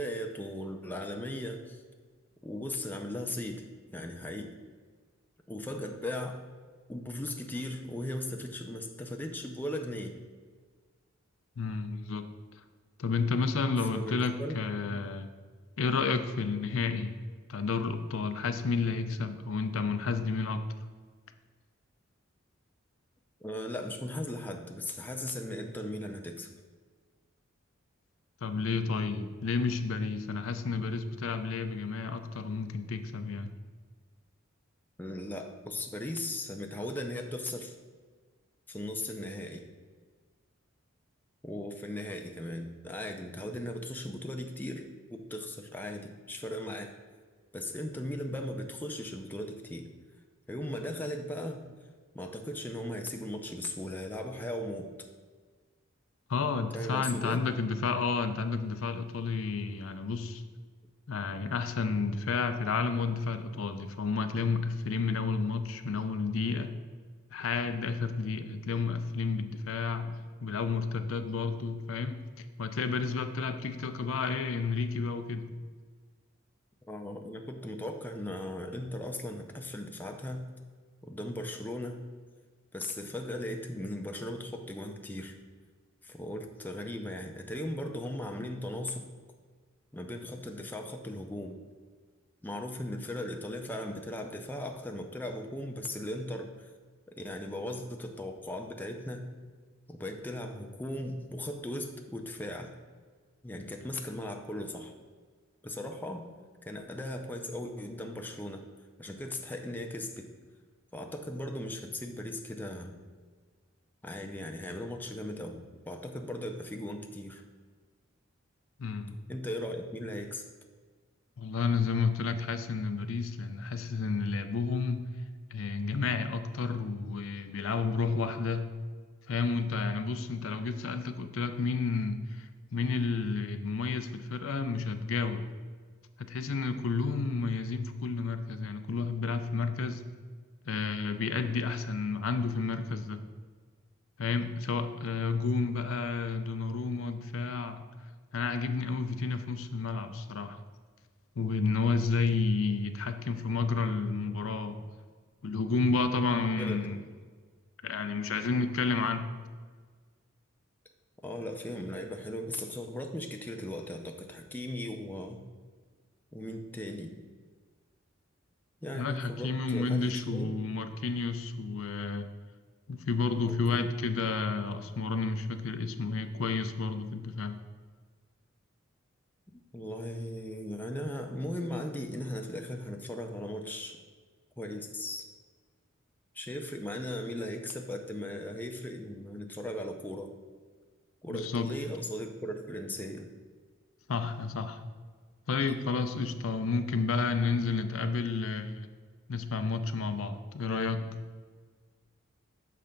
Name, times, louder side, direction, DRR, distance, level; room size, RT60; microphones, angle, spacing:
voice 1, 0.0-1.8 2.4-4.6 5.5-6.4 6.9-10.1 13.8-15.0 23.4-26.5 35.0-37.7 38.7-39.6 41.4-46.9 47.5-49.9 50.5-51.6 52.1-54.9 56.7-57.5 76.9-80.5 81.0-82.0 82.7-85.3 86.0-89.0 89.9-91.6 92.4-96.7 97.2-99.3 99.9-102.7 103.4-104.9 105.6-106.3 106.7-108.7 109.0-110.3 110.9-113.0 114.0-117.4 119.3-120.4 156.6-156.9 161.2-165.4 166.3-167.1 168.8-170.5 173.4-174.0 179.7-184.0 184.6-185.3 186.3-190.3 191.2-193.3 195.6-195.7, left 1 dB, 10° left, 3 dB, 0.4 m, -38 dB
voice 2, 11.6-12.2 13.0-15.3 15.8-17.2 17.5-20.6 28.4-33.5 56.3-60.4 61.1-66.7 67.3-75.5 118.8-119.1 121.4-125.1 125.5-128.7 129.3-135.4 136.2-140.0 140.7-143.2 144.2-147.8 148.3-150.6 151.4-154.8 155.4-157.0 157.8-159.3 168.9-172.3 172.9-177.6 191.3-191.7 194.1-194.8 195.5-198.9 199.3-201.2, left 4 dB, 70° left, 9 dB, 0.5 m, -31 dB
6.8 x 3.3 x 5.1 m, 1.5 s
head